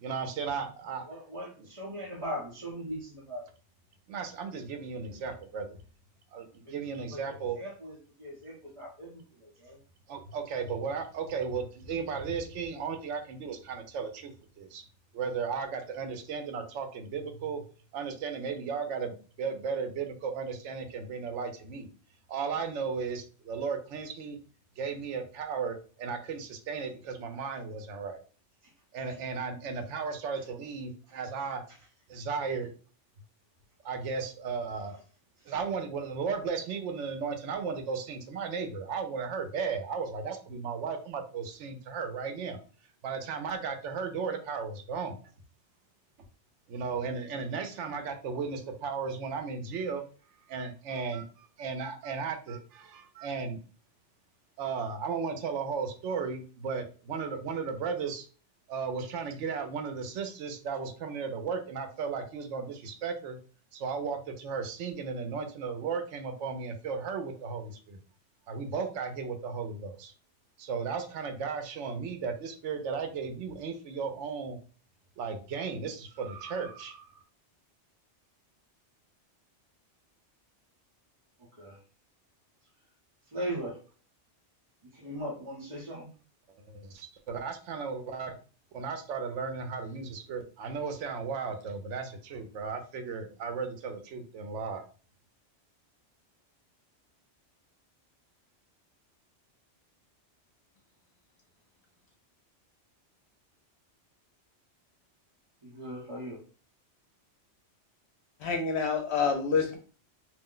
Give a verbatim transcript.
You know what I'm saying? I, I what, what, show me in the Bible. Show me this in the Bible. I'm, not, I'm just giving you an example, brother. I'll give you an example. Example is because example is not biblical, bro. Okay, but what I, okay, well, the thing about it is, King, only thing I can do is kind of tell the truth with this. Whether I got the understanding or talking biblical understanding, maybe y'all got a better biblical understanding can bring the light to me. All I know is the Lord cleansed me, gave me a power, and I couldn't sustain it because my mind wasn't right. And and I and the power started to leave as I desired, I guess, uh, because I wanted, when the Lord blessed me with an anointing, I wanted to go sing to my neighbor. I wanted her bad. I was like, that's going to be my wife. I'm about to go sing to her right now. By the time I got to her door, the power was gone. You know, and, and the next time I got to witness the power is when I'm in jail, and and and I, and I have to, and uh, I don't want to tell a whole story, but one of the one of the brothers uh, was trying to get at one of the sisters that was coming there to work, and I felt like he was going to disrespect her. So I walked up to her singing, and the anointing of the Lord came up on me and filled her with the Holy Spirit. Like, we both got hit with the Holy Ghost. So that was kind of God showing me that this spirit that I gave you ain't for your own, like, gain. This is for the church. Okay. Flavor, you came up, want to say something? Uh, so that's kind of like when I started learning how to use the spirit. I know it sounds wild, though, but that's the truth, bro. I figured I'd rather tell the truth than lie. Good, how are you? Hanging out, uh, listen,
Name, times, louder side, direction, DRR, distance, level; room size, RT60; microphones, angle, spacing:
voice 1, 0.0-1.0 4.1-5.8 6.3-7.7 10.1-14.8 15.1-17.6 17.9-21.9 22.3-24.4 24.8-28.2 28.9-31.6 32.1-32.7 33.8-35.0 35.5-42.6 43.0-45.2 46.7-50.0 50.5-53.6 54.6-58.3 58.7-63.4 63.7-68.0 68.5-70.1 70.6-74.6 75.2-77.2 86.7-88.4 88.7-94.8, right 5 dB, 80° right, 6 dB, 0.9 m, -35 dB
voice 2, 1.1-3.5 6.6-9.8 29.0-29.2 30.4-30.5 31.3-31.8 34.1-34.2 34.8-35.0 35.4-35.6 81.4-81.8 83.3-83.8 84.9-86.1 105.6-106.4, equal, 30° right, -4 dB, 0.7 m, -40 dB
voice 3, 108.4-109.8, left 5 dB, 70° left, 4 dB, 0.9 m, -27 dB
2.5 x 2.1 x 3.7 m, 0.37 s
omnidirectional pair, 1.2 m